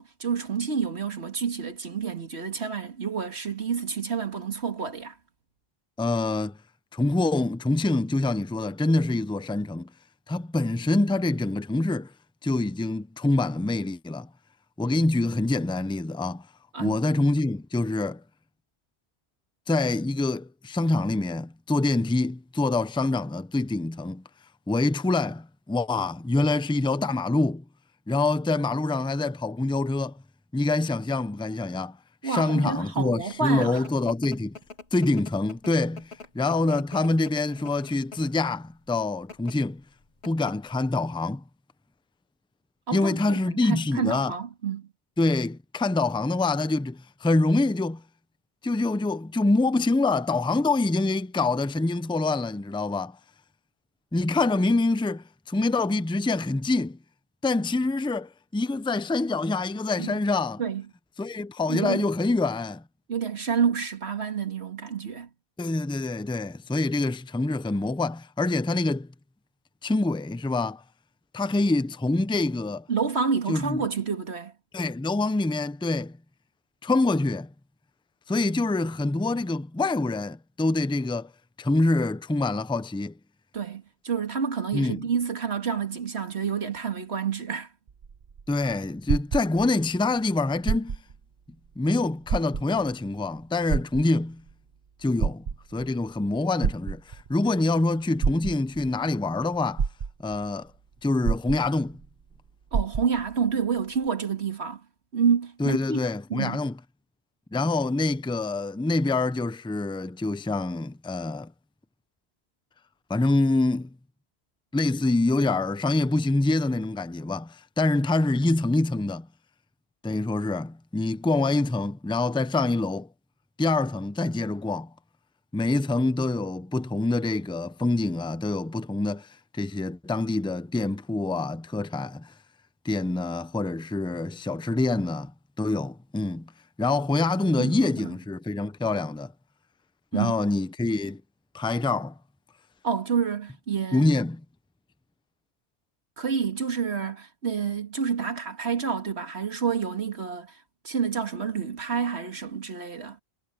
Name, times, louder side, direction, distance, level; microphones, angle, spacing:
voice 1, 0.0-5.2 16.7-17.0 32.2-33.8 42.9-44.9 60.0-60.2 60.6-60.9 61.7-62.1 63.1-65.3 72.9-74.5 83.5-87.7 102.7-104.8 105.1-106.0 106.3-106.6 137.6-138.1 140.1-140.4 142.8-144.1 146.2-153.2, right 6 dB, 80° right, 2.2 m, -29 dB
voice 2, 6.0-6.6 6.9-9.9 10.3-12.1 12.4-14.3 14.8-16.5 16.8-18.2 19.7-24.2 24.7-27.6 28.1-30.2 30.5-32.0 32.2-34.6 34.9-39.8 40.2-41.4 42.9-44.3 45.2-48.0 48.6-53.2 54.1-57.0 57.4-60.6 61.2-62.8 65.6-69.1 69.8-70.8 71.3-72.9 73.5-73.8 74.7-76.2 76.8-77.5 78.3-81.3 81.6-83.1 84.7-85.1 88.5-91.0 91.8-94.4 95.0-99.8 100.2-100.7 101.0-102.0 105.6-106.7 107.5-111.5 113.1-113.9 114.7-119.3 120.0-123.1 123.6-124.9 125.5-132.3 132.8-136.5 136.8-139.3 140.1-141.2 141.5-142.1 143.9-144.4, left 2 dB, 5° left, 0.5 m, -26 dB
sound 1, 33.0-38.4 39.1-39.5 39.9-40.0 40.2-40.7, left 4 dB, 85° left, 3.0 m, -44 dB
sound 2, 87.9-90.0 90.6-91.2 91.7-91.8 92.2-92.9 93.7-94.5 95.0-95.9 96.6-97.4 98.2-98.9 99.4-99.5 99.8-100.5 101.2-102.1 102.3-102.4 102.7-103.3 104.1-104.2, right 6 dB, 50° right, 0.9 m, -28 dB
omnidirectional pair, 1.1 m